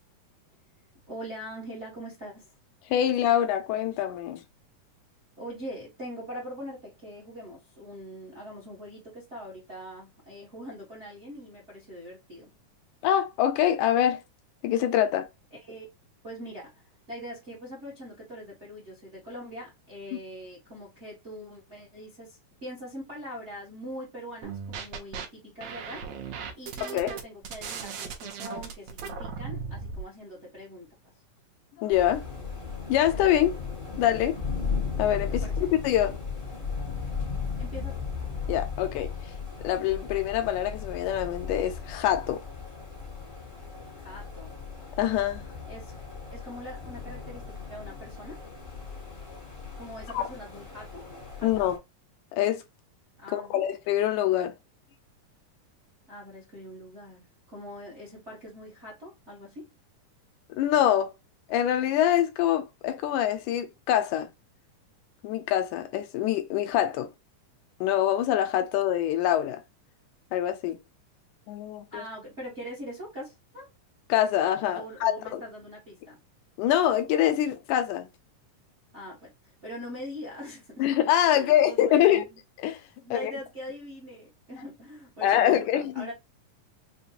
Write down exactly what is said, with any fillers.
Hola Ángela, ¿cómo estás? Hey Laura, cuéntame. Oye, tengo para proponerte que juguemos un, hagamos un jueguito que estaba ahorita eh, jugando con alguien y me pareció divertido. Ah, ok, a ver, ¿de qué se trata? Eh, pues mira, la idea es que pues aprovechando que tú eres de Perú y yo soy de Colombia, eh, como que tú me dices, piensas en palabras muy peruanas, como muy típicas de allá, y yo Ok. tengo que adivinar qué son, qué significan, así como haciéndote preguntas. Ya, ya está bien, dale. A ver, ¿Te empieza tú, parece? empiezo yo. Empieza tú. Ya, ok. La pr- primera palabra que se me viene a la mente es jato. Jato. Ajá. Es, es como la- una característica de una persona, como esa persona es muy jato, jata. No, es como Ah, para describir un lugar. ah, para escribir un lugar. Como ese parque es muy jato, algo así. No, en realidad es como, es como decir casa. Mi casa, es mi, mi jato. No, vamos a la jato de Laura, algo así. Ah, ok, pero ¿quiere decir eso, Cas? Casa, O, ajá. o me Jato. estás dando una pista. No, quiere decir casa. Ah, bueno, pero no me digas. Ah, ok. O sea, la idea es Ok. que adivine. Bueno, Ah, ok. listo. Ahora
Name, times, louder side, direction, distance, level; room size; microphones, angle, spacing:
voice 1, 1.1-2.5 5.4-12.5 15.5-15.8 16.2-30.9 35.3-35.7 37.6-38.0 43.9-44.6 45.7-45.9 46.3-48.4 49.8-51.0 51.3-51.6 53.2-53.6 56.1-59.7 71.9-73.7 74.7-76.2 78.9-80.8 81.3-82.4 83.0-86.1, equal, 55° right, 0.7 m, -42 dB
voice 2, 2.9-4.4 13.0-14.2 14.6-15.3 26.8-27.1 31.8-32.2 32.9-33.6 34.0-34.4 35.0-35.4 35.7-36.1 38.5-39.1 39.6-42.4 45.0-45.4 50.1-50.2 51.4-51.8 52.3-52.6 53.3-54.5 60.5-61.1 61.5-64.3 65.2-67.1 67.8-69.6 70.3-70.8 71.5-72.0 74.1-75.4 76.6-78.1 80.8-82.2 82.6-82.8 83.1-83.3 85.2-86.1, left 11 dB, 80° left, 2.0 m, -25 dB
sound 1, 24.4-25.3 25.6-30.0, right 6 dB, 75° right, 1.7 m, -37 dB
sound 2, 31.9-51.8, left 5 dB, 35° left, 0.8 m, -36 dB
5.6 x 2.2 x 2.6 m
omnidirectional pair, 3.8 m